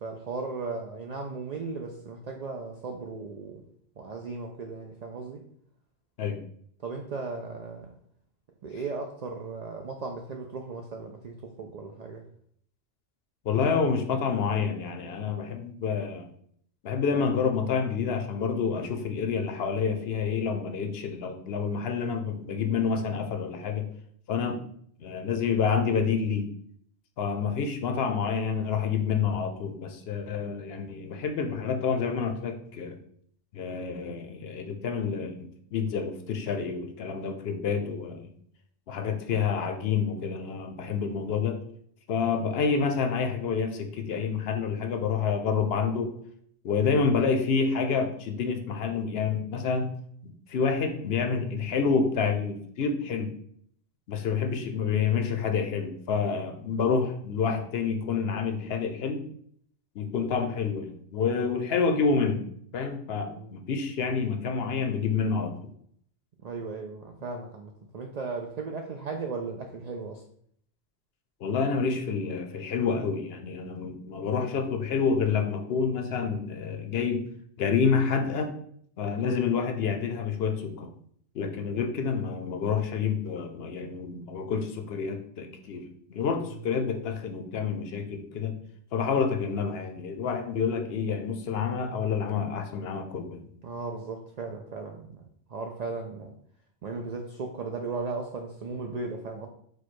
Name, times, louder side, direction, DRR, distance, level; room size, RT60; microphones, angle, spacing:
voice 1, 0.0-3.6 4.0-5.4 6.8-7.9 8.6-12.2 63.3-63.5 66.4-70.2 93.6-95.2 95.5-96.3 96.8-99.5, right 4 dB, 70° right, 3 dB, 0.4 m, -36 dB
voice 2, 13.4-16.3 16.8-23.9 24.3-24.6 25.0-26.5 27.2-33.0 33.5-38.3 38.9-41.6 42.1-46.1 46.6-49.9 50.2-53.3 54.1-59.2 59.9-62.4 62.7-65.7 71.4-77.2 77.6-78.5 79.0-80.9 81.3-88.6 88.9-93.4, left 5 dB, 65° left, 5 dB, 0.8 m, -28 dB
4.6 x 2.3 x 4.4 m, 0.65 s
omnidirectional pair, 1.2 m